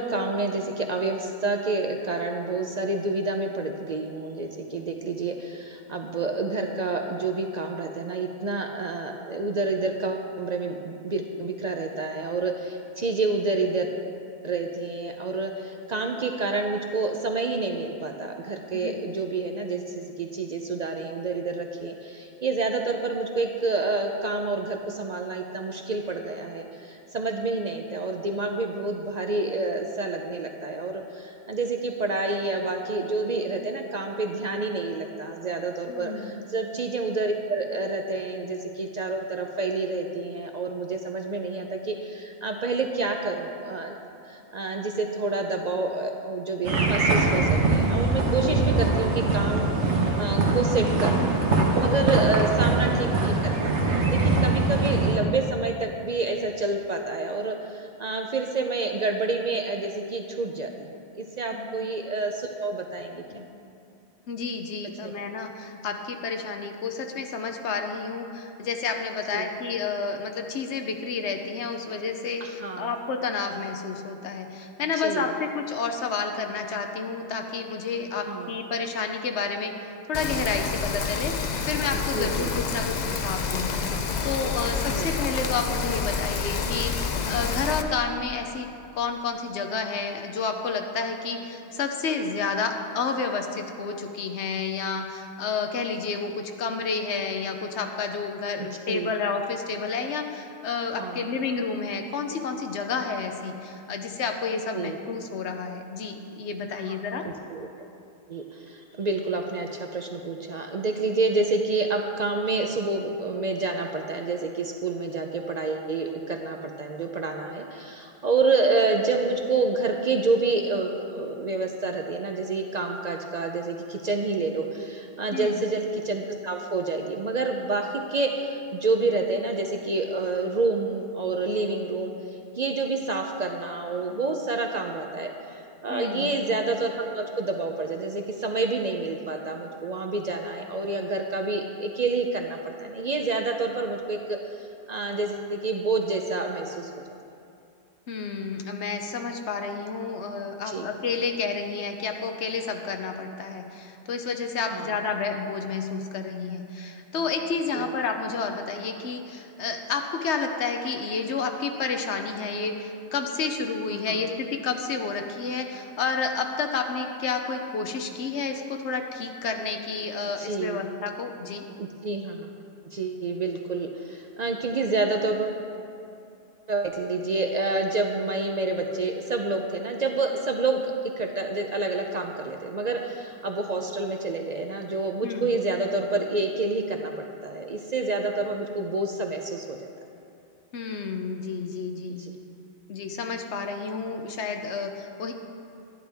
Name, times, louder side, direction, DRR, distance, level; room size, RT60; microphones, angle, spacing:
voice 1, 0.0-13.9 14.4-44.0 44.2-51.3 51.8-63.4 65.0-65.1 69.3-69.5 72.4-72.9 75.0-75.3 78.3-78.6 82.1-82.5 84.9-85.1 98.6-99.1 101.0-101.3 104.7-105.0 106.9-107.7 108.3-132.1 132.6-146.9 150.7-150.9 154.7-155.0 157.7-157.9 164.1-164.2 170.4-170.8 171.8-172.5 172.9-175.6 176.7-189.8 192.2-192.3, right 3 dB, 50° right, 3 dB, 0.5 m, -28 dB
voice 2, 35.9-36.4 52.0-52.4 61.5-61.7 63.3-63.5 64.3-88.7 88.9-107.2 125.3-125.6 135.9-136.3 148.1-171.6 185.2-185.5 190.7-192.2 192.9-195.3, left 5 dB, 80° left, 5 dB, 1.0 m, -30 dB
sound 1, 46.6-55.1, right 3 dB, 85° right, 1.4 m, -23 dB
Rain, 80.1-87.8, left 5 dB, 50° left, 0.5 m, -28 dB
10.5 x 10.5 x 3.5 m, 2.6 s
omnidirectional pair, 1.1 m